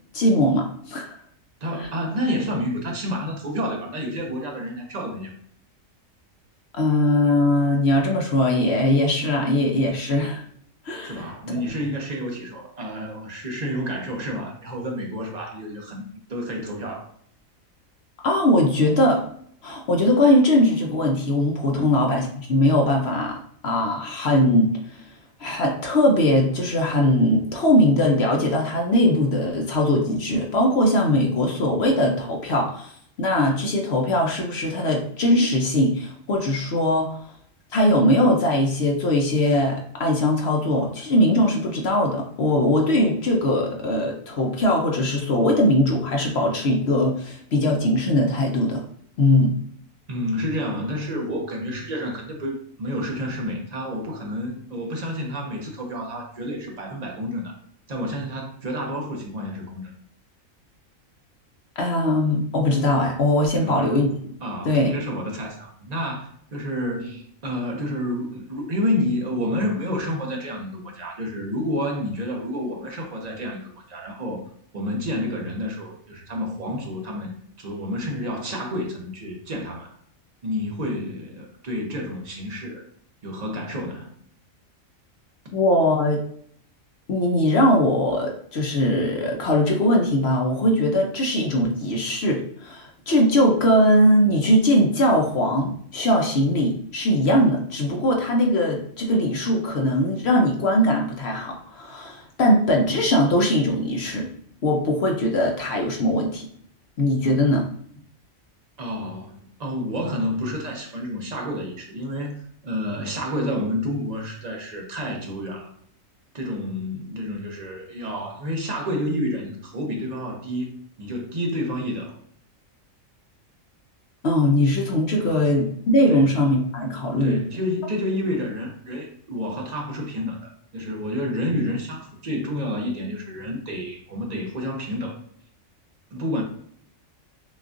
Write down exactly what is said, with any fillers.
寂寞吗？他啊，那也算民主，他起码还能投票对吧？那有些国家的人连票都没有。嗯，你要这么说也也是啊，也也是。是吧？那你是应该深有体受，呃，是深有感受是吧？然后在美国是吧，有有很都可以投票。啊，我觉得，我觉得关于政治这个问题，我们普通老百姓是没有办法啊，很很特别，就是很透明的了解到它内部的操作机制，包括像美国所谓的投票，那这些投票是不是它的真实性，或者说它有没有在一些做一些暗箱操作，其实民众是不知道的。我我对于这个呃投票或者是所谓的民主，还是保持一个比较谨慎的态度的。嗯。嗯，是这样的，但是我感觉世界上肯定不没有十全十美，他我不可能，我不相信他每次投票他绝对是百分百公正的，但我相信他绝大多数情况下是公正的。嗯，我不知道哎，我我先保留一，啊，这对。是我的猜想。那就是呃，就是如因为你我们没有生活在这样一个国家，就是如果你觉得如果我们生活在这样一个国家，然后我们见这个人的时候，就是他们皇族，他们族，我们甚至要下跪才能去见他们，你会对这种形式有何感受呢？我你你让我就是考虑这个问题吧，我会觉得这是一种仪式，这就跟你去见教皇需要行礼是一样的，只不过他那个这个礼数可能让你观感不太好，但本质上都是一种仪式，我不会觉得它有什么问题，你觉得呢？哦，哦，我可能不是太喜欢这种下跪的仪式，因为呃，下跪在我们中国实在是太久远了。这种这种就是要，因为下跪就意味着你的头比对方要低，你就低对方一等。哦，你是从这个内容对上面来考对，虑。就这就意味着人人我和他不是平等的，就是我觉得人与人相处最重要的一点就是人得我们得互相平等，不管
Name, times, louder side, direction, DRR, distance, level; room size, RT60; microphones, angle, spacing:
voice 1, 0.1-1.1 1.8-1.9 6.7-10.4 10.9-11.6 18.2-19.2 19.6-23.4 23.6-24.7 25.4-32.9 33.2-37.2 37.7-48.8 49.2-49.5 61.8-64.1 64.6-64.9 85.5-86.2 87.1-104.3 104.6-106.5 107.0-107.7 124.2-127.4, left 1 dB, 55° left, 1 dB, 0.9 m, -20 dB
voice 2, 1.6-5.3 11.0-17.1 21.8-21.9 50.1-57.5 57.9-59.9 63.5-64.0 64.4-74.4 74.7-77.3 77.6-79.9 80.4-82.9 83.2-84.1 108.8-115.7 116.3-120.7 121.0-122.2 125.2-125.5 126.1-126.3 127.2-135.2 136.1-136.4, left 1 dB, 35° right, 0 dB, 0.8 m, -29 dB
6.1 x 2.4 x 2.5 m, 0.64 s
omnidirectional pair, 1.4 m